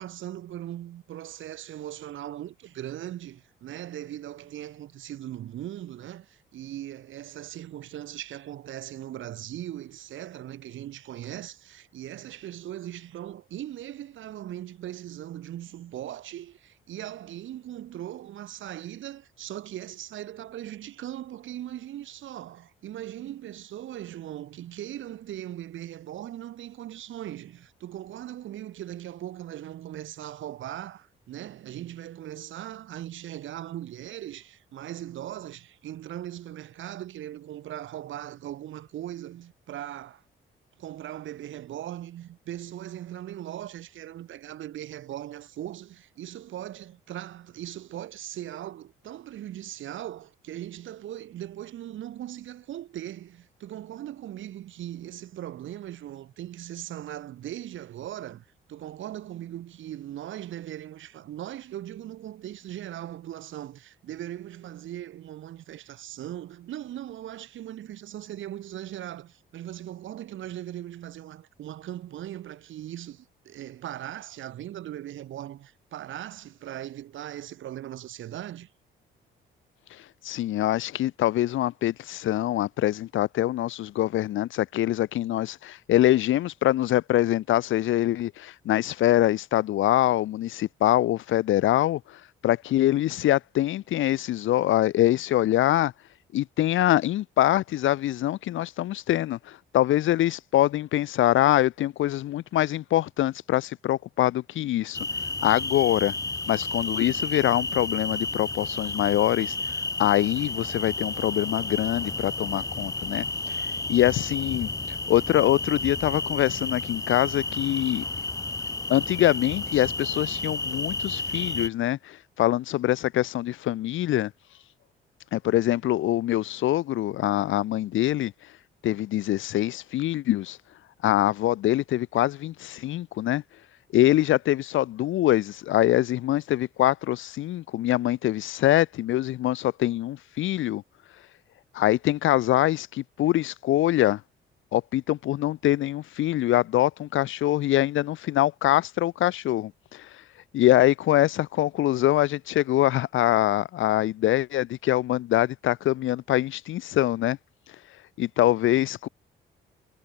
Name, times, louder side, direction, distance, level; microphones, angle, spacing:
voice 1, 0.0-40.2 40.8-78.7, right 12 dB, 75° right, 4.9 m, -39 dB
voice 2, 80.2-95.9 96.3-105.1 105.4-106.1 106.5-118.0 118.9-124.3 125.3-128.3 128.8-130.6 131.0-133.4 133.9-140.8 141.7-144.2 144.7-150.1 150.5-157.4 158.2-159.1, left 14 dB, 80° left, 1.6 m, -24 dB
sound 1, 104.9-121.7, left 2 dB, 15° left, 1.9 m, -32 dB
cardioid pair, 90°, 20 cm